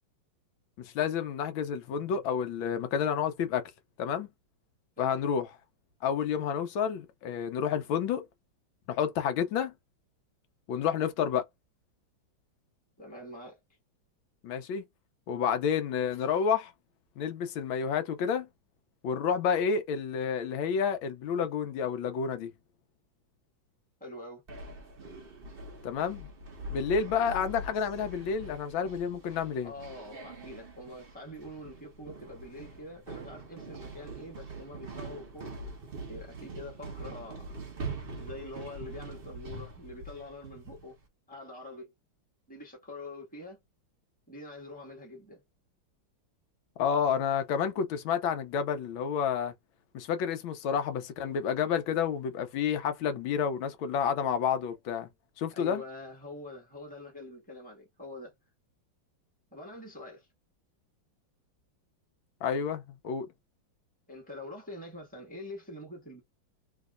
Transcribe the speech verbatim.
مش لازم نحجز الفندق او المكان اللي هنقعد فيه باكل، تمام. فهنروح اول يوم هنوصل، آه، نروح الفندق، نحط حاجتنا ونروح نفطر بقى. تمام معاك. ماشي. وبعدين آه، نروح نلبس المايوهات وكده، ونروح بقى ايه ال- اللي هي البلو لاجون دي او اللاجونة دي. حلو قوي. تمام. بالليل بقى عندك حاجة نعملها بالليل؟ انا مش عارف بالليل ممكن نعمل ايه. اه احكي لك، هما ساعات بيقولوا ان في خروج بتبقى بالليل كده، انا مش عارف اسم المكان ايه، بس هما بيطلعوا فوق، يبقى في كده فقرة زي اللي هو اللي بيعمل سبورة اللي بيطلع نار من بقه، قاعدة عربي، دي بيشكروا قوي فيها، دي انا عايز اروح اعملها جدا. اه انا كمان كنت سمعت عن الجبل اللي هو مش فاكر اسمه الصراحة، بس كان بيبقى جبل كده وبيبقى فيه حفلة كبيرة والناس كلها قاعدة مع بعض وبتاع، شفته ده؟ ايوه هو ده، هو ده المكان اللي بنتكلم عليه، هو ده. طب انا عندي سؤال، ايوه قول. انت لو رحت هناك مثلا ايه اللبس اللي ممكن تلبسه؟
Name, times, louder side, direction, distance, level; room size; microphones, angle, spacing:
voice 1, 0.8-3.7 4.0-4.3 5.0-5.5 6.0-8.2 8.9-9.7 10.7-11.4 14.4-14.8 15.3-16.7 17.2-18.5 19.0-22.5 25.8-26.3 26.7-29.7 46.8-49.5 49.9-55.1 55.4-55.8 62.4-63.3, left 7 dB, 85° left, 1.5 m, -30 dB
voice 2, 13.0-13.6 24.0-24.4 29.6-35.5 36.1-37.6 38.1-41.0 41.3-41.9 42.5-43.6 44.3-45.4 55.5-58.3 59.5-60.3 64.1-66.2, left 2 dB, 5° left, 1.4 m, -45 dB
A group of friends going down the stairs, 24.5-41.0, right 2 dB, 35° right, 1.0 m, -43 dB
3.3 x 3.0 x 2.4 m
omnidirectional pair, 2.1 m